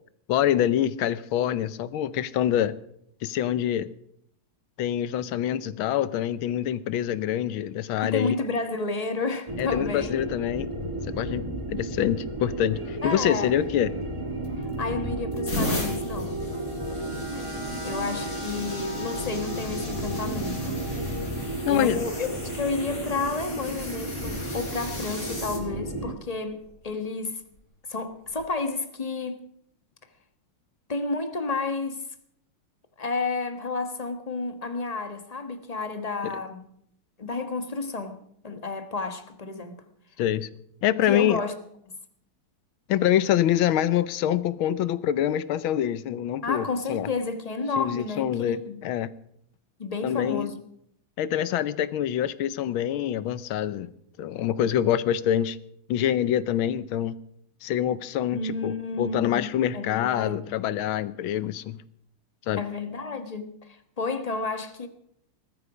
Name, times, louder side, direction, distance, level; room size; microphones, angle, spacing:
voice 1, 0.3-2.7 3.2-3.9 4.8-8.3 9.6-10.7 11.1-11.4 11.7-13.9 21.7-22.0 40.2-40.5 40.8-41.4 42.9-47.1 47.8-49.1 50.0-50.5 51.2-53.9 54.2-55.6 55.9-57.1 57.6-61.8 62.5-62.6, left 11 dB, 75° left, 1.5 m, -25 dB
voice 2, 8.0-10.2 13.0-13.6 14.8-16.3 17.3-17.4 17.8-20.8 21.7-22.3 22.5-27.4 27.9-29.4 30.9-32.0 33.0-36.6 37.2-39.8 41.1-41.6 41.9-42.0 46.4-48.8 49.8-50.5 58.3-60.4 62.6-64.9, left 3 dB, 20° left, 1.1 m, -31 dB
sound 1, 9.5-26.1, right 1 dB, 15° right, 1.6 m, -33 dB
sound 2, 14.4-14.8 15.3-25.6 26.5-26.7 28.3-28.4, left 2 dB, 40° left, 4.1 m, -37 dB
20.0 x 13.0 x 4.9 m
omnidirectional pair, 2.3 m